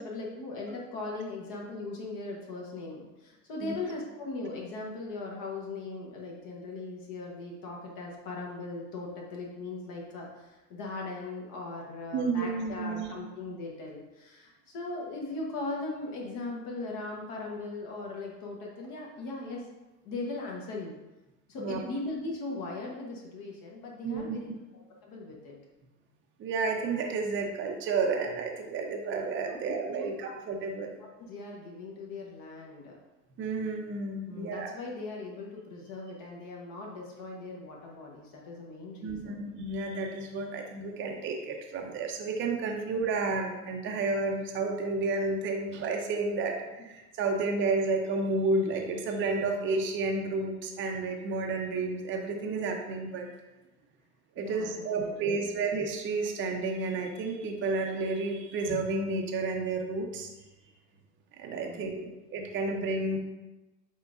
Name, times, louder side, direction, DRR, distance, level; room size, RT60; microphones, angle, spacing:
voice 1, 0.0-19.6 20.0-20.9 21.5-24.5 25.0-25.6 29.4-30.3 30.8-30.9 31.3-32.9 34.3-39.4 54.4-55.5 61.6-62.1, left 3 dB, 45° left, -1 dB, 1.1 m, -39 dB
voice 2, 12.1-13.1 21.6-21.8 24.0-24.4 26.4-31.0 33.4-34.7 39.0-46.6 46.8-53.3 54.4-60.3 61.4-63.2, right 3 dB, 25° right, 2 dB, 0.7 m, -31 dB
5.6 x 3.7 x 2.5 m, 1.1 s
hypercardioid pair, 95°, 49 cm